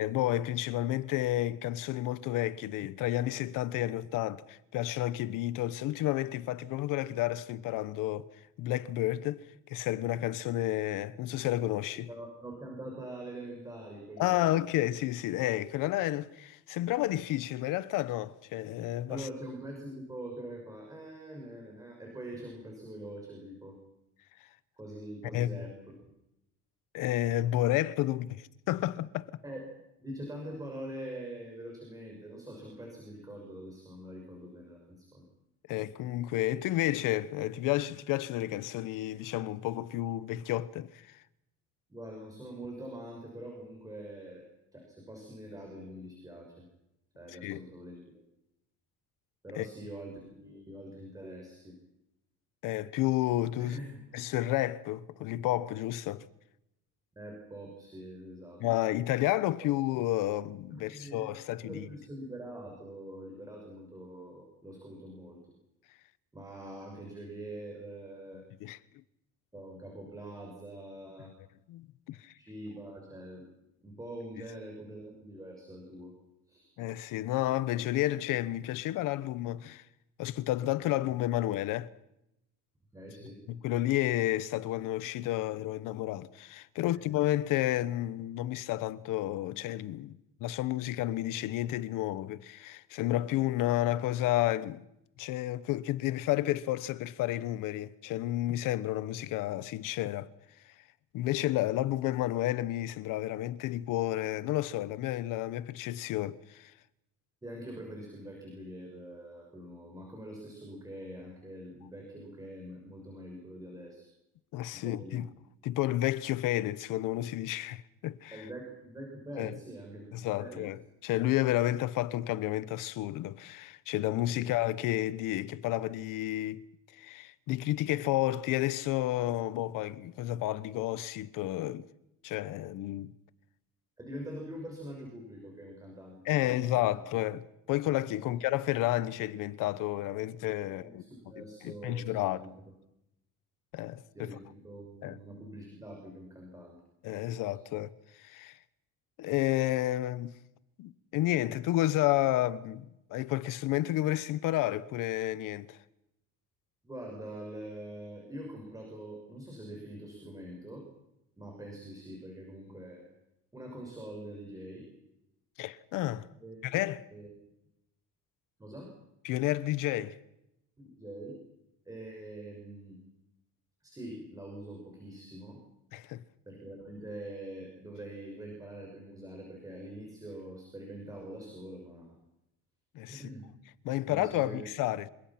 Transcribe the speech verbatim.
E boh, e principalmente canzoni molto vecchie, dei- tra gli anni settanta e gli anni ottanta. Mi piacciono anche i Beatles. Ultimamente, infatti, proprio con la chitarra sto imparando Blackbird, che sarebbe una canzone, non so se la conosci. L'ho l'ho cantata alle elementari, Ah, quindi ok, sì, sì, eh, quella là è- sembrava difficile, ma in realtà no, cioè, è allora c'è un pezzo tipo che fa eh, ne, ne, ne, e poi c'è un pezzo veloce, tipo quasi, quasi Eh, rap. eh, boh, rap dubbi. Eh, dice tante parole velocemente, non so, c'è un pezzo mi ricordo, adesso non me la ricordo bene la canzone. Eh, comunque, e tu invece, eh, ti piace- ti piacciono le canzoni, diciamo, un poco più vecchiotte? Guarda, non sono molto amante, però comunque, cioè, se passano in radio non mi dispiace, cioè, le Sì. ascolto volentieri. Però Eh, sì, ho altri, ho altri interessi. eh, più tu verso il rap o l'hip hop, giusto? Rap, pop, sì, esatto. Ma italiano più eh, verso Stati Quello Uniti? stesso Liberato, Liberato è molto, lo ascolto molto, ma anche Geolier, eh, Capo Plaza, Shiva, cioè un po' un genere completamente diverso dal tuo. Eh sì, no, vabbè, Geolier, cioè, mi piaceva l'album, ho ascoltato tanto l'album Emanuele, Ok, sì. e quello lì è stato quando è uscito, ero innamorato, però ultimamente mh, non mi sta tanto, cioè, mh, la sua musica non mi dice niente di nuovo, che- sembra più una, una cosa, cioè, co- che deve fare per forza per fare i numeri, cioè, non mi sembra una musica sincera. Invece l- l'album Emanuele mi sembrava veramente di cuore, non lo so, è la mia, la mia percezione. E anche io preferisco il vecchio Geolier eh, a quello nuovo, ma come lo stesso Luché, anche il vecchio Luché è m- molto meglio di quello di adesso. Ah Un po' sì, meglio. ti- tipo il vecchio Fedez, quando uno si dice... È il vecchio, il vecchio Fedez, Eh, sì, anche il vecchio esatto, Fedez. eh. Cioè lui veramente ha fatto un cambiamento assurdo. Cioè da musica che, di- che parlava di, di critiche forti, adesso boh, poi cosa parla di gossip, eh, cioè... mh, È diventato più un personaggio pubblico che un cantante. eh, esatto, eh. Poi con, la, Chi- con Chiara Ferragni cioè, è diventato È veramente è successo peggiorato. assolutamente. Eh, Sì, è per fa- diventato eh. una pubblicità più che un cantante. Eh, esatto. eh. E, e niente, tu cosa... Hai qualche strumento che vorresti imparare oppure niente? Guarda, il- io ho comprato, non so se è definito strumento, ma penso di sì, perché comunque una console da D J. Ah, E, Pioneer? e- cosa? Pioneer D J. D J. Ehm, sì, la uso pochissimo, perché veramente dovrei, dovrei imparare prima a usare, perché all'inizio sperimentavo da solo, ma Eh sì. Ma hai imparato capisco a che mixare?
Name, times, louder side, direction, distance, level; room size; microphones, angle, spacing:
voice 1, 0.0-8.3 8.6-9.4 9.7-12.1 14.2-19.3 25.3-25.7 26.9-29.3 35.7-41.0 47.4-47.6 49.5-49.7 52.6-53.8 54.1-56.3 58.6-61.8 68.6-68.8 71.7-72.3 76.8-79.8 80.2-81.9 83.5-94.9 95.2-100.3 101.1-106.7 114.5-115.3 115.6-118.4 119.4-119.5 120.1-126.6 127.0-131.9 132.2-133.1 136.2-141.0 141.4-142.4 143.7-144.4 145.0-145.2 147.0-147.9 148.2-148.6 149.2-150.3 150.8-155.8 165.6-166.3 166.6-167.1 169.2-170.2 175.9-176.2 182.9-183.2 183.8-185.1, left 15 dB, 90° left, 1.2 m, -31 dB
voice 2, 12.1-14.6 19.1-23.8 24.8-26.0 29.4-29.6 30.0-35.3 41.9-44.5 44.7-46.7 47.2-48.2 49.4-51.7 53.6-54.0 57.1-58.6 60.7-65.4 66.3-68.4 69.5-71.3 72.3-73.4 73.8-76.1 76.5-76.7 82.9-83.4 86.8-86.9 107.4-114.1 114.7-115.2 118.3-120.1 120.4-120.7 124.4-124.5 134.0-136.5 136.8-136.9 138.2-138.3 140.8-142.5 144.1-146.8 156.8-160.9 161.4-163.0 163.5-164.8 166.3-166.6 167.1-167.3 168.6-168.9 170.8-171.4 171.8-173.0 173.8-175.6 176.5-182.1 183.1-183.5 184.0-184.7, right 1 dB, 10° right, 6.5 m, -44 dB
27.5 x 26.5 x 6.0 m
cardioid pair, 155°, 31 cm